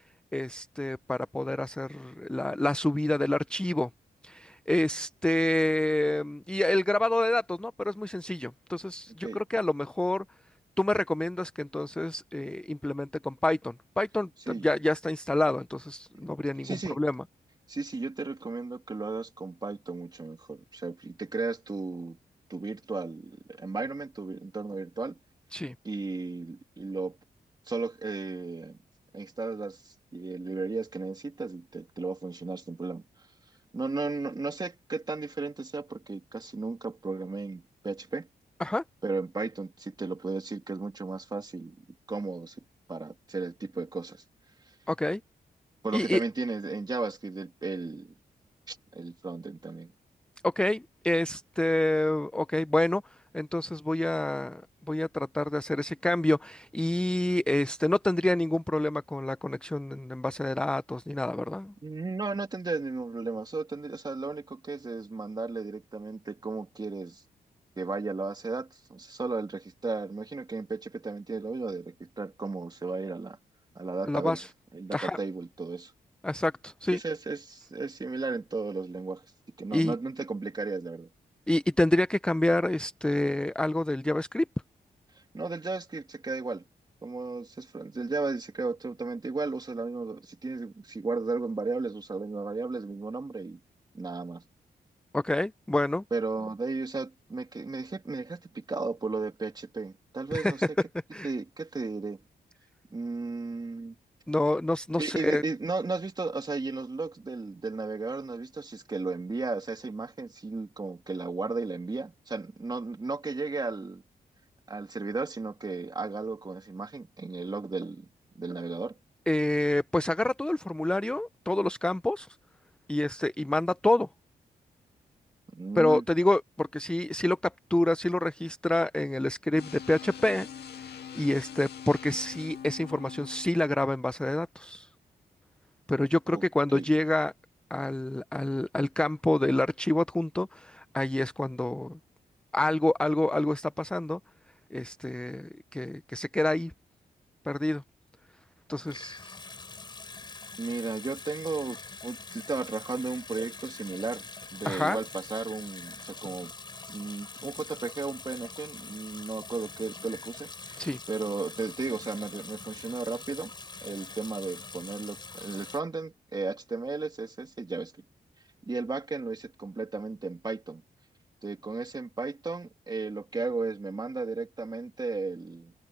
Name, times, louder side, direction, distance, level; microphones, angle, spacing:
voice 1, 0.3-3.9 4.2-10.2 10.8-17.2 25.5-25.7 38.6-38.8 44.9-45.2 45.9-46.2 50.4-53.0 53.3-54.6 54.9-61.7 74.1-74.5 74.9-75.2 76.2-77.0 79.7-80.0 81.5-84.5 95.1-96.0 100.3-100.5 101.1-101.3 104.3-105.4 119.3-122.3 122.9-124.1 125.8-130.5 130.7-134.9 135.9-137.3 137.7-142.0 142.5-144.2 144.7-146.7 147.5-147.8 148.7-149.4 154.7-155.0 160.8-161.0, left 1 dB, 5° left, 0.4 m, -28 dB
voice 2, 16.6-17.0 17.7-22.2 22.5-25.2 25.8-27.2 27.7-28.8 29.1-33.0 33.7-38.3 39.0-41.8 42.1-42.6 42.9-44.2 45.8-48.1 48.7-49.9 61.8-67.2 67.8-73.4 73.8-74.4 74.7-75.9 76.9-79.2 79.6-81.1 85.3-86.6 87.0-93.6 93.9-94.4 96.1-100.6 101.2-102.2 102.9-103.9 105.0-114.0 114.7-118.1 118.4-118.9 125.5-126.0 136.3-136.4 136.7-136.9 150.6-154.2 154.5-156.5 156.9-163.5 163.8-167.9 168.7-170.8 171.4-175.7, right 3 dB, 25° right, 2.0 m, -34 dB
sound 1, 129.5-133.5, left 8 dB, 80° left, 1.8 m, -43 dB
Water tap faucet / Sink (filling or washing) / Bathtub (filling or washing), 148.8-165.8, left 3 dB, 25° left, 4.0 m, -44 dB
wide cardioid pair, 120°, 17 cm